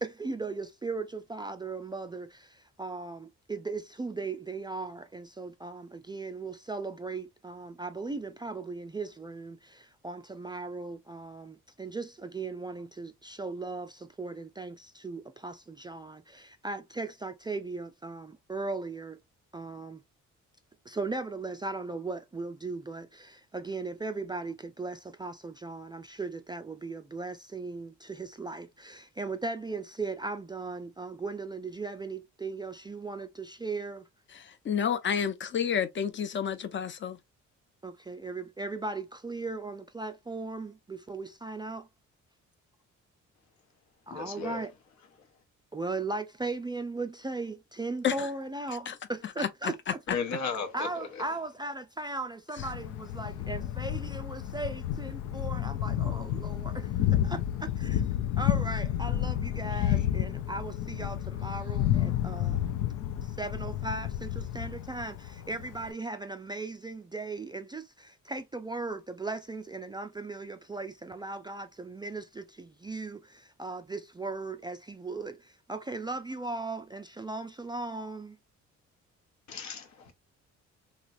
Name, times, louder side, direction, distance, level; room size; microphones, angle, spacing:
voice 1, 0.0-19.2 19.5-20.0 20.9-34.1 37.8-41.8 44.1-44.7 45.7-49.7 50.7-58.0 58.4-62.7 63.2-78.4, right 3 dB, 15° right, 0.3 m, -38 dB
voice 2, 34.3-37.2 48.0-48.3 48.7-49.0 49.2-50.4 52.5-52.7, left 8 dB, 40° left, 0.7 m, -31 dB
voice 3, 44.1-44.6 50.1-51.1 79.5-80.1, left 5 dB, 65° left, 1.0 m, -35 dB
Thunder, 52.6-65.9, left 11 dB, 85° left, 0.5 m, -31 dB
3.2 x 3.0 x 2.5 m
cardioid pair, 90°, 30 cm